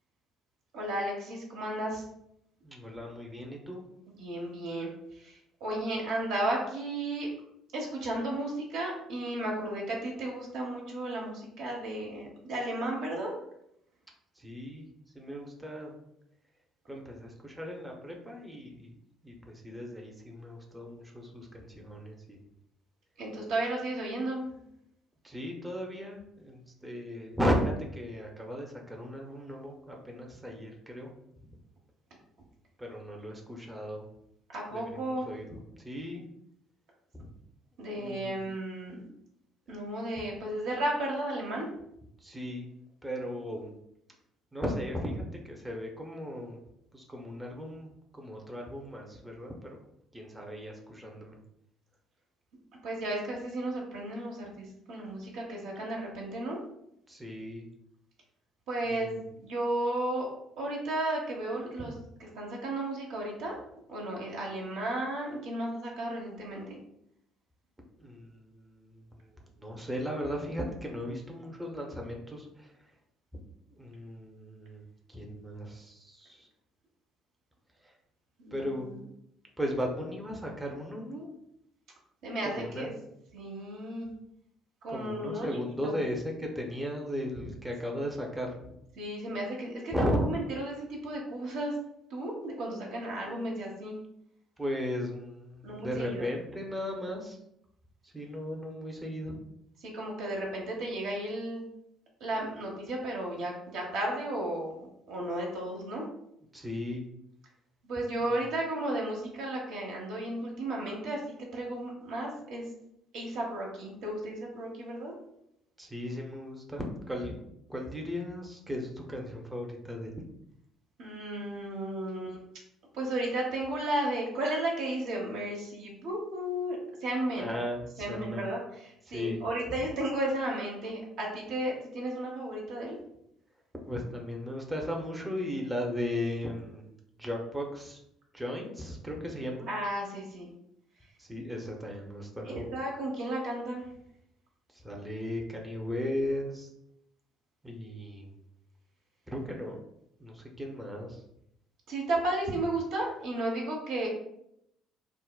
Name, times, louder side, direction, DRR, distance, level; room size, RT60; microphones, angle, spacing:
voice 1, 0.7-2.0 4.1-4.9 5.2-7.3 7.7-13.3 23.2-24.6 34.5-35.3 37.8-39.0 39.7-41.7 52.8-56.7 58.7-60.3 60.6-61.9 62.2-63.6 63.9-66.8 78.4-79.0 82.2-82.9 83.3-84.1 84.8-85.5 85.8-86.0 89.0-91.7 92.1-94.0 95.6-96.3 99.8-101.6 102.2-106.0 107.8-111.2 111.5-112.7 113.1-115.1 121.0-122.4 122.9-127.5 128.0-133.0 139.7-140.5 142.4-143.9 151.9-154.1, right 1 dB, 65° right, -2 dB, 0.8 m, -34 dB
voice 2, 2.6-3.8 14.4-14.9 15.1-16.0 16.9-18.9 19.2-22.4 25.2-31.1 32.8-34.1 34.7-35.6 35.8-36.2 37.1-37.2 38.0-38.5 42.2-42.7 43.0-43.7 44.5-46.6 46.9-49.8 50.1-51.4 57.1-57.6 58.8-59.2 68.0-69.0 69.6-72.7 73.8-74.8 75.1-76.5 78.5-78.9 79.6-81.3 82.4-82.9 84.9-88.5 89.9-90.3 94.6-97.4 98.0-99.4 106.5-107.1 115.8-117.3 117.7-120.1 127.4-128.4 129.1-129.4 133.8-136.9 137.2-138.0 138.3-139.7 141.2-142.6 144.8-146.7 147.6-148.3 149.3-149.8 150.2-151.2, equal, 10° right, 0 dB, 0.6 m, -36 dB
3.6 x 2.0 x 2.2 m, 0.77 s
figure-of-eight pair, 50°, 0 cm